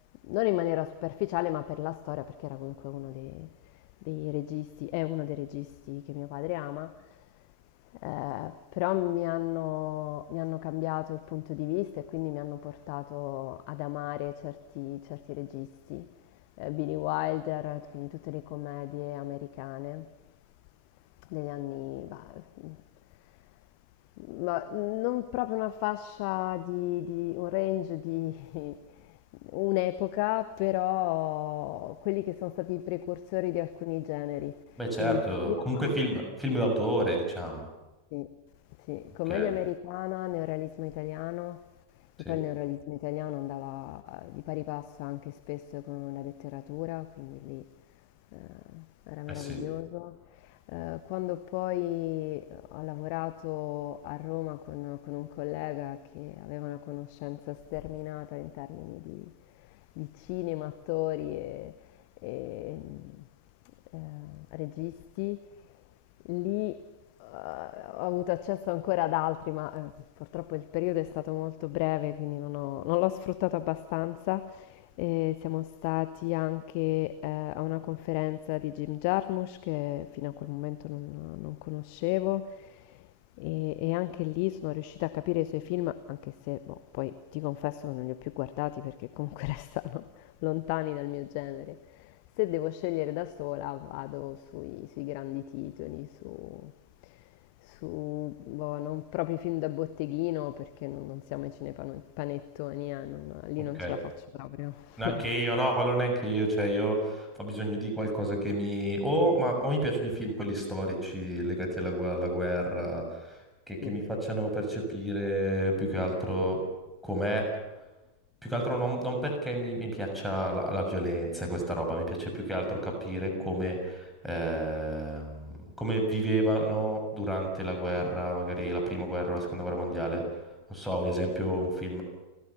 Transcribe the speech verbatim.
non in maniera superficiale, ma per la storia, perché era comunque uno dei, dei registi, è uno dei registi che mio padre ama, eh, però mi hanno, mi hanno cambiato il punto di vista e quindi mi hanno portato ad amare certi, certi registi, eh, Billy Wilder, quindi tutte le commedie americane degli anni, bah, ma non proprio una fascia di, di un range di un'epoca, però quelli che sono stati i precursori di alcuni generi. Beh certo, comunque film, film d'autore, diciamo. Sì, sì, commedia okay. americana, neorealismo italiano, sì. Poi il neorealismo italiano andava di pari passo anche spesso con la letteratura, quindi lì eh, era meraviglioso. Eh sì. Quando poi ho lavorato a Roma con, con un collega che aveva una conoscenza sterminata in termini di, di cinema, attori e, e eh, registi, lì eh, ho avuto accesso ancora ad altri, ma eh, purtroppo il periodo è stato molto breve, quindi non, ho, non l'ho sfruttato abbastanza. E siamo stati anche eh, a una conferenza di Jim Jarmusch che fino a quel momento non, non conoscevo e, e anche lì sono riuscita a capire i suoi film, anche se boh, poi ti confesso che non li ho più guardati perché comunque restano lontani dal mio genere. Se devo scegliere da sola vado sui, sui grandi titoli, su, su boh, non proprio i film da botteghino perché non, non siamo ai cinepanettoni, eh, non, lì non okay. ce la faccio proprio. Neanche io, no, quello neanche io, cioè io ho bisogno di qualcosa che mi... O, ma, o mi piacciono i film, quelli storici legati alla, alla guerra, che, che mi facciano percepire più che altro com'è, più che altro non, non perché mi, mi piaccia la, la violenza, questa roba, mi piace più che altro capire come... Eh, come vivevano durante la guerra, magari la prima guerra o la seconda guerra mondiale. Non so, un esempio, un film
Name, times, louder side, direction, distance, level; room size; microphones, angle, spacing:
voice 1, 0.2-7.3 7.9-16.1 16.6-20.1 21.2-22.8 24.2-35.6 38.1-38.3 38.9-41.6 42.2-47.6 48.3-63.3 63.9-65.7 66.2-66.8 67.2-83.1 83.4-96.7 97.0-105.2 113.8-113.9 128.0-128.1, left 17 dB, 45° left, 0.8 m, -34 dB
voice 2, 34.8-37.7 39.3-39.5 42.2-42.4 49.3-49.6 103.8-103.9 105.0-113.4 113.7-116.6 117.0-117.4 118.4-130.2 130.7-132.0, right 1 dB, ahead, 6.5 m, -30 dB
29.5 x 16.0 x 7.1 m
figure-of-eight pair, 90°, 0 cm